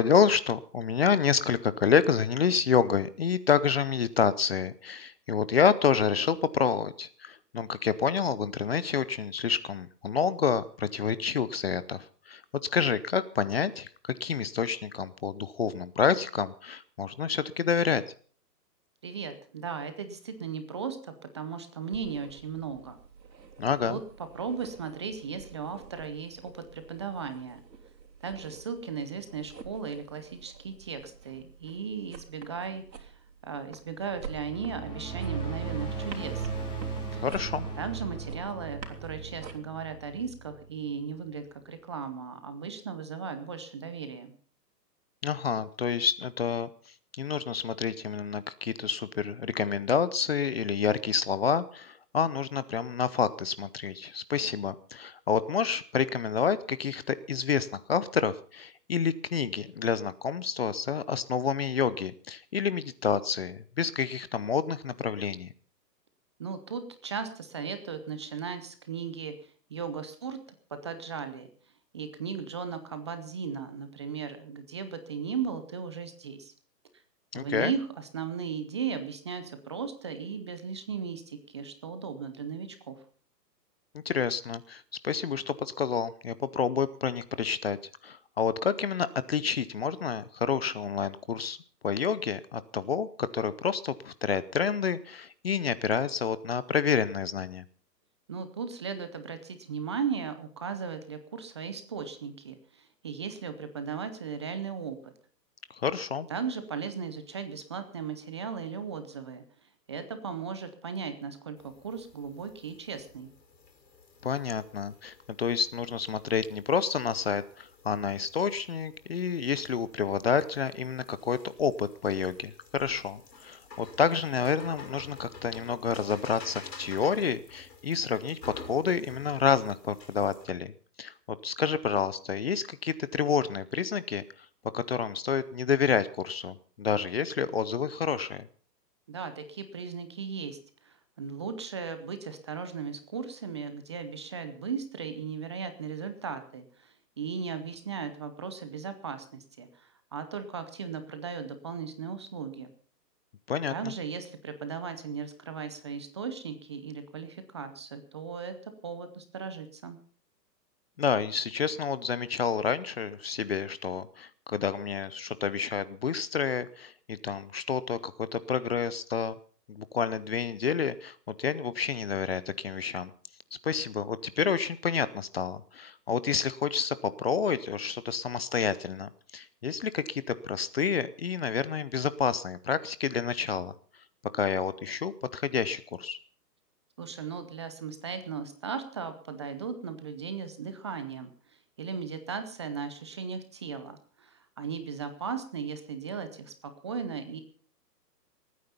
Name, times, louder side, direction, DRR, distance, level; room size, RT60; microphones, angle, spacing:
voice 1, 0.0-12.4 12.7-18.0 23.6-24.0 37.2-37.7 45.2-46.7 47.1-65.5 77.3-77.7 84.1-87.8 88.0-91.6 91.8-97.6 105.7-106.3 114.2-130.7 131.0-134.2 134.7-138.5 153.5-153.9 161.0-169.4 169.7-173.1 173.6-183.7 184.3-186.2, left 7 dB, 40° left, 17 dB, 0.6 m, -29 dB
voice 2, 19.0-23.0 23.9-24.0 24.3-27.6 28.2-36.5 37.1-37.3 37.8-44.3 66.4-70.4 70.8-71.5 71.9-76.5 77.3-83.0 98.3-105.1 106.3-109.4 109.9-113.3 139.1-152.7 153.7-160.0 187.0-197.4, right 6 dB, 15° right, 10 dB, 0.6 m, -37 dB
sound 1, 21.9-39.5, right 5 dB, 80° right, 3.6 m, -47 dB
sound 2, 34.1-40.7, right 5 dB, 10° left, 2.4 m, -37 dB
sound 3, 111.6-130.5, left 4 dB, 80° left, 5.3 m, -51 dB
20.5 x 9.4 x 5.6 m, 0.43 s
hypercardioid pair, 155°, 50 cm